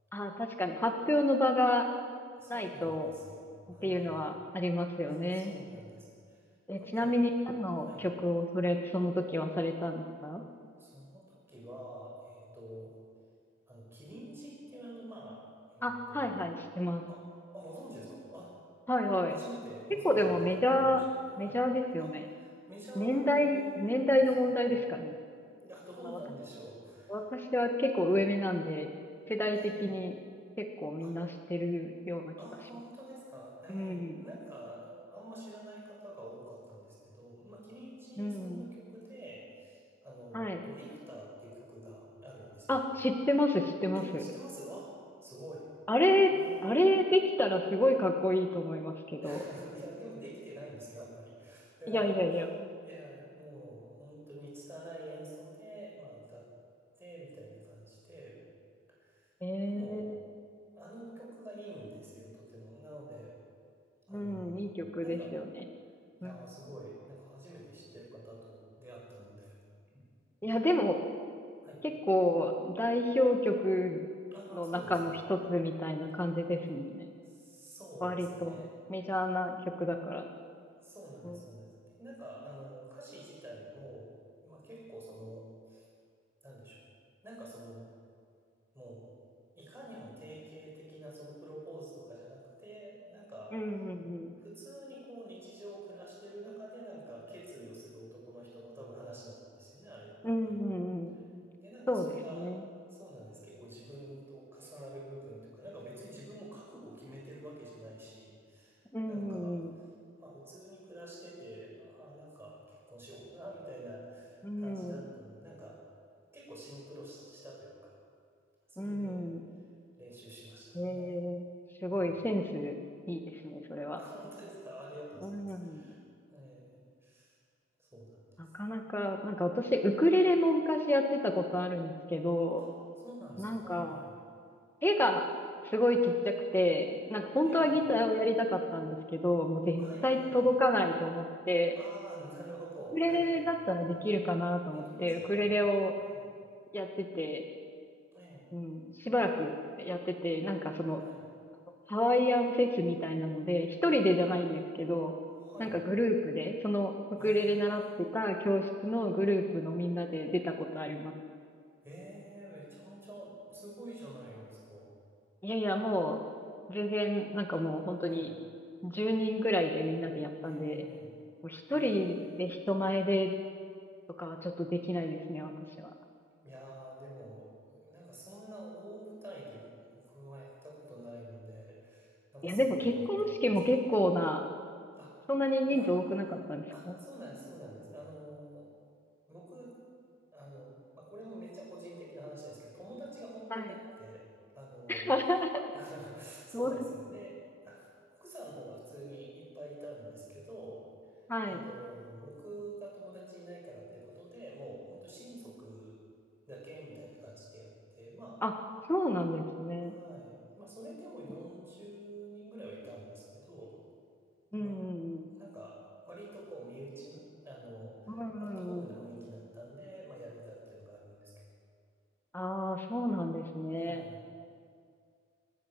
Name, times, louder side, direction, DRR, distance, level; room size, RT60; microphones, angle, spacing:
voice 1, 0.1-1.8 2.5-3.1 3.8-5.5 6.7-10.4 15.8-17.0 18.9-19.4 20.0-21.0 21.4-22.2 23.0-25.1 26.1-26.2 27.1-28.9 29.3-30.1 30.6-32.3 33.7-34.2 38.2-38.7 40.3-40.6 42.7-44.2 45.9-46.3 46.6-49.4 51.9-52.7 59.4-60.2 64.1-65.6 66.2-66.4 70.4-71.0 71.8-74.0 74.5-77.1 78.0-78.6 78.9-80.2 81.2-81.4 93.5-94.3 100.2-101.2 101.9-102.6 108.9-109.7 114.4-115.0 118.8-119.4 120.7-121.5 121.8-122.8 123.1-124.0 125.2-125.9 128.4-132.6 133.4-134.0 134.8-135.2 135.6-141.7 142.9-146.1 146.7-147.4 148.5-151.0 151.9-155.1 155.6-157.8 158.1-161.1 165.4-166.2 166.7-168.3 168.8-170.9 171.4-173.3 174.2-175.9 182.4-184.4 185.3-187.0 193.5-193.6 194.9-195.6 196.5-196.7 201.3-201.6 208.4-208.5 208.9-209.9 214.5-215.3 218.1-218.9 222.3-224.0, left 1 dB, 10° left, 4 dB, 1.8 m, -30 dB
voice 2, 2.4-4.3 5.3-6.4 6.8-7.1 7.7-8.1 10.8-12.9 13.7-15.4 15.7-16.5 17.0-17.2 17.5-18.5 19.3-21.0 21.3-21.6 22.0-24.2 24.7-25.0 25.6-27.2 27.6-27.8 29.5-30.1 31.0-31.1 32.4-42.8 43.9-44.9 45.2-45.7 46.3-46.8 49.2-52.2 52.8-56.4 57.0-58.4 59.0-59.3 59.7-60.1 60.7-63.4 64.1-64.8 65.0-65.3 66.2-69.6 71.6-71.8 74.3-75.2 77.2-78.7 80.8-81.7 82.0-84.1 84.4-85.9 86.4-86.8 87.2-87.9 88.7-89.1 89.6-93.6 94.4-100.1 100.4-100.6 101.1-101.2 101.6-102.6 102.9-109.9 110.2-115.8 116.3-118.0 118.7-119.3 120.0-121.1 121.9-122.2 124.0-125.4 125.6-126.0 126.3-127.4 127.8-128.2 132.5-134.1 137.4-137.9 139.8-140.5 141.8-143.7 144.7-145.5 146.1-146.2 148.1-148.5 151.0-151.2 155.4-155.8 157.2-157.9 161.8-164.9 168.0-168.4 170.4-171.1 171.7-172.5 176.4-179.6 179.9-183.4 184.9-185.3 185.7-186.4 186.7-188.7 189.3-189.7 190.3-194.2 194.5-195.1 195.7-197.4 197.6-200.8 201.1-206.0 206.5-208.4 209.8-213.7 214.5-214.8 215.3-215.8 216.0-221.3 223.8-224.3, right 1 dB, 10° right, -4 dB, 6.5 m, -48 dB
29.5 x 15.5 x 7.7 m, 2.2 s
head